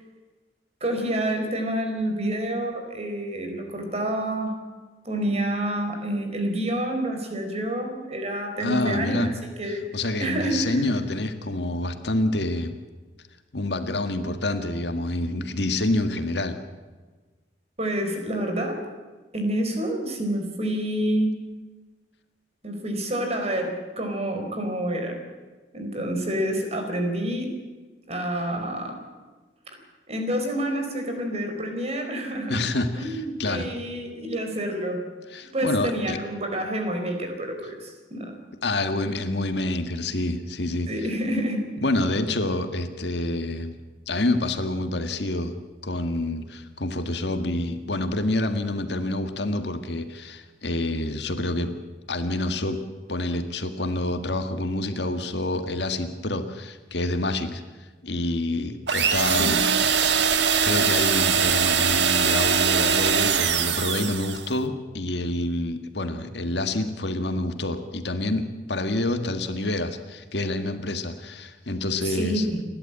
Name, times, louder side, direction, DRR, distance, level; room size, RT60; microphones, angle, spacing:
voice 1, 0.8-4.5 5.0-9.3 9.6-9.8 10.2-10.9 17.8-18.8 19.3-21.4 22.6-25.2 25.7-27.5 28.1-28.9 30.1-32.6 33.0-35.0 35.5-38.4 40.9-41.7 59.2-59.6 72.0-72.6, right 1 dB, 35° right, 4 dB, 4.1 m, -28 dB
voice 2, 8.6-9.3 9.7-12.8 13.5-16.6 32.5-33.7 35.3-36.2 38.6-41.1 41.8-43.7 44.1-45.5 45.8-51.7 52.1-52.8 53.1-57.6 58.0-59.6 60.0-60.2 60.6-72.5, left 2 dB, 70° left, 8 dB, 1.8 m, -27 dB
sound 1, 58.9-64.5, right 7 dB, 75° right, 1.6 m, -22 dB
29.5 x 12.0 x 8.7 m, 1.3 s
head